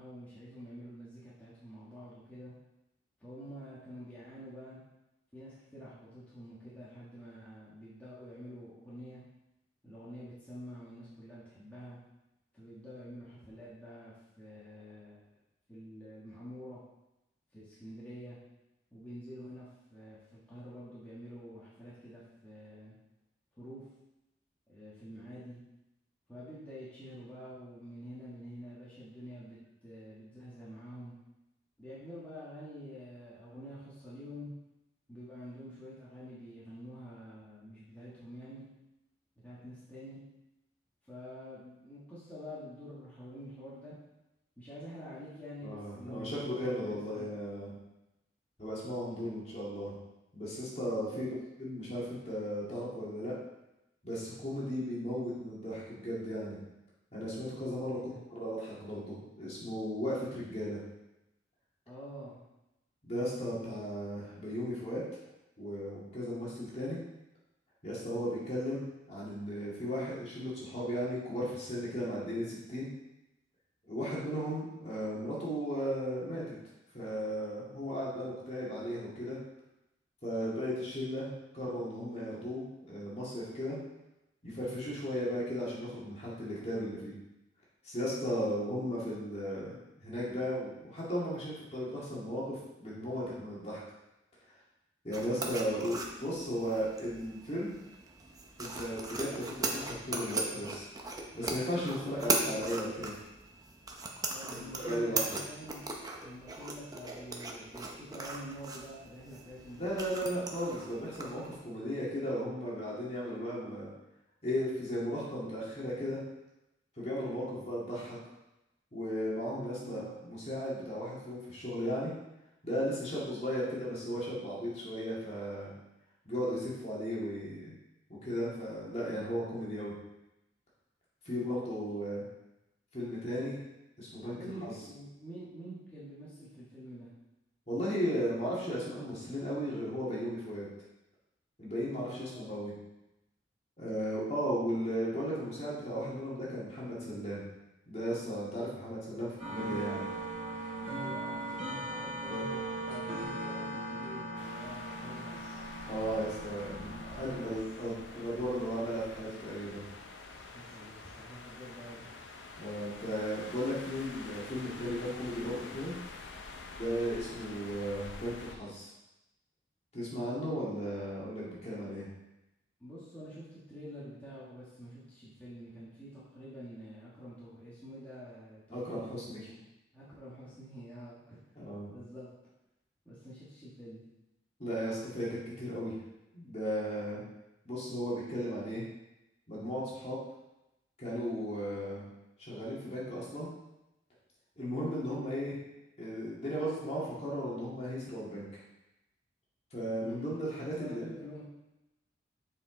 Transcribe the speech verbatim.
ومش عارفهم يعملوا المزيكا بتاعتهم مع بعض وكده، فهم كانوا بيعانوا بقى، في ناس كتير أحبطتهم وكده لحد ما بيبدأوا يعملوا أغنية، الأغنية بتسمع والناس كلها بتحبها، فبيبدأوا يعملوا حفلات بقى في في المعمورة في اسكندرية، وبينزلوا هنا في في القاهرة برضه بيعملوا حفلات كده في في روف في المعادي، فبيبدأ يتشهروا بقى، ومن هنا من هنا يا باشا الدنيا بت بتزهزه معاهم، بيعملوا بقى أغاني أغنية خاصة ليهم، وبيبقى عندهم شوية أغاني بيغنوها مش بتاعتهم يعني بتاعت ناس تاني، فالقصة بقى بتدور حوالين الحوار ده، مش عايز أحرق عليك يعني بس اه هو شكله جامد والله يعني. هبقى اسمعه من ان شاء الله. بس يا اسطى في فيلم مش عارف انت تعرف ولا لا، بس كوميدي بيموت من الضحك بجد يعني. انا سمعته كذا مره، كنت مره بضحك برضه، اسمه وقفه رجاله. اه ده يا اسطى بتاع بيومي فؤاد و- وكذا ممثل تاني. يا اسطى هو بيتكلم عن ان في واحد شله صحاب يعني كبار في السن كده معديين ستين، واحد منهم آه، مراته آه، ماتت، فهو قاعد بقى مكتئب عليها وكده، فبقت الشلة قرروا إن هم ياخدوه آه، مصيف كده، يفرفشوه شوية بقى كده عشان يخرج من حالة الاكتئاب اللي فيه. بس يا اسطى هم في ال- هناك بقى، وحتى هم ماشيين في الطريق بتحصل مواقف بتموتك من الضحك يعني. يا اسطى بص، هو الفيلم انت بجد بتضحك طول الوقت، بس بس ما ينفعش نتفرج على عيالك كده. لا لا لا لا لا لا خالص، ده بيحصل مواقف كوميدية كده وهم قاعدين يعملوا بقى م- ايه في زي ملاحظة متأخرة كده، فبيعملوا مواقف بقى تضحك. ومعاهم يا اسطى مساعد بتاع واحد فيهم في الشغل يعني، ده لسه شاب صغير كده، بس هو شاب عبيط شوية، ف بيقعد يسفوا عليه و... وكده، فلا يعني هو كوميدي أوي. في برضه آه، فيلم تاني اسمه بنك قول لي الحظ. مين مين كان بيمثل في الفيلم ده؟ والله ما اعرفش اسماء الممثلين قوي غير هو بيومي فؤاد، الباقيين ما اعرفش اسمه قوي. اه آه، واللي بقول لك المساعد بتاع واحد منهم ده كان محمد سلام. ده اصلا انت عارف محمد سلام في الكوميديا يعني. ايوه سلام يا صاحب برضه بتاع فيلم الوقت الكبير، اه جامد. اه يا اسطى، اجمل الادوار اللي هو عملها في حياته تقريبا. حصل يستحق الدور ده أوي. آه، بقول لك فيلم فيلم التاني ده كوميدي برضه كده، ده اسمه آه، بنك الحظ. تسمع عنه ولا اقول لك بيتكلم عن ايه؟ بص انا شفت التريلر بتاعه بس ما شفتش الفيلم، كان فيه تقريبا اكرم توفيق اسمه ايه ده اكرم توفيق حسني. الفيشن، اكرم حسني اه اه بالظبط، بس ما شفتش الفيلم. لا يا اسطى فايتك كتير قوي. ده بص هو بيتكلم عن ايه، مجموعة صحاب كانوا آه، شغالين في بنك اصلا. المهم ان هم ايه، آه، الدنيا باظت معاهم، فقرروا ان هم هيسرقوا البنك. فمن ضمن الحاجات بس اللي، عملوا كلهم.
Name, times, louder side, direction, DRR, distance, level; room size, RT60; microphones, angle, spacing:
voice 1, 0.0-2.5 3.2-4.8 5.3-9.2 9.8-12.0 12.5-15.2 15.7-16.8 17.5-18.4 18.9-22.9 23.6-23.9 24.7-25.6 26.3-31.1 31.8-34.5 35.1-38.7 39.4-40.2 41.1-43.9 44.6-47.4 49.0-49.4 50.8-51.2 57.9-58.2 61.9-62.4 101.9-102.8 104.3-105.8 106.2-109.9 119.8-120.1 131.3-131.6 134.1-137.1 142.1-142.5 150.9-155.6 157.1-157.5 160.5-162.1 172.8-179.6 179.9-181.4 181.9-182.3 183.0-184.0 200.0-201.4, equal, 10° left, -10 dB, 1.6 m, -47 dB
voice 2, 45.6-47.7 48.6-49.9 50.3-51.3 51.6-53.3 54.0-56.6 57.1-58.0 58.3-60.8 63.0-65.0 65.6-67.0 67.8-72.9 73.9-76.5 76.9-79.4 80.2-83.8 84.4-87.1 87.8-93.8 95.0-97.7 98.6-100.9 101.3-103.2 104.5-105.4 109.7-113.9 114.4-116.2 117.0-118.2 118.9-122.1 122.6-125.7 126.3-127.7 128.1-130.0 131.2-132.3 132.9-133.6 134.0-134.8 137.7-140.7 141.6-142.7 143.8-147.4 147.9-150.1 155.9-159.8 162.6-166.0 166.8-168.9 169.9-172.1 178.7-179.5 181.6-181.9 184.6-185.9 186.3-187.2 187.7-188.8 189.5-190.2 191.0-192.0 192.4-193.5 194.6-195.6 196.0-198.4 199.7-201.0, equal, 35° left, -6 dB, 2.1 m, -36 dB
sound 1, 95.1-111.6, right 3 dB, 20° right, 0.7 m, -39 dB
sound 2, 149.4-157.6, right 1 dB, 40° right, 2.5 m, -39 dB
sound 3, 154.4-168.6, left 3 dB, 90° left, 0.7 m, -47 dB
7.1 x 5.0 x 3.8 m, 0.92 s
head